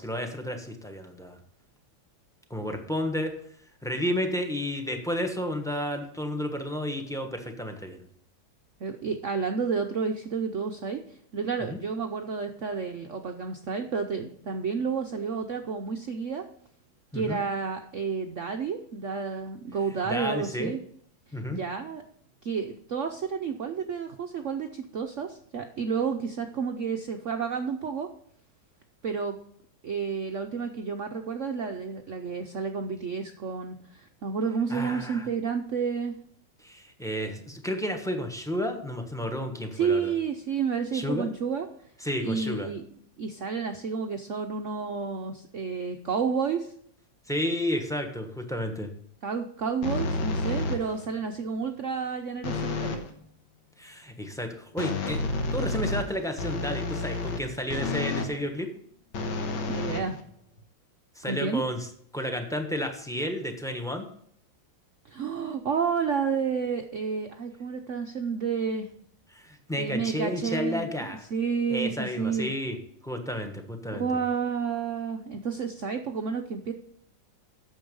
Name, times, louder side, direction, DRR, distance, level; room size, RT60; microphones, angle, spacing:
voice 1, 0.0-1.4 2.5-3.3 3.8-8.0 11.7-11.8 17.1-17.4 20.0-20.7 21.3-21.6 34.7-35.3 36.6-40.1 40.9-41.3 42.0-42.7 47.3-48.9 53.8-55.2 55.5-58.7 61.2-64.1 69.3-71.2 71.7-72.8 73.0-74.2, left 1 dB, ahead, 5 dB, 0.8 m, -31 dB
voice 2, 8.8-16.4 17.1-20.8 21.5-22.0 22.4-28.1 29.0-29.4 29.8-36.2 39.7-41.7 42.2-42.9 43.2-46.7 49.2-53.1 59.7-60.2 61.3-61.6 65.0-68.9 69.8-71.0 71.3-72.5 73.9-76.7, right 6 dB, 70° right, 5 dB, 0.7 m, -30 dB
sound 1, 49.8-51.0 52.4-53.1 54.8-58.4 59.1-60.6, left 3 dB, 75° left, 2.0 m, -30 dB
9.2 x 7.0 x 5.4 m, 0.66 s
omnidirectional pair, 2.2 m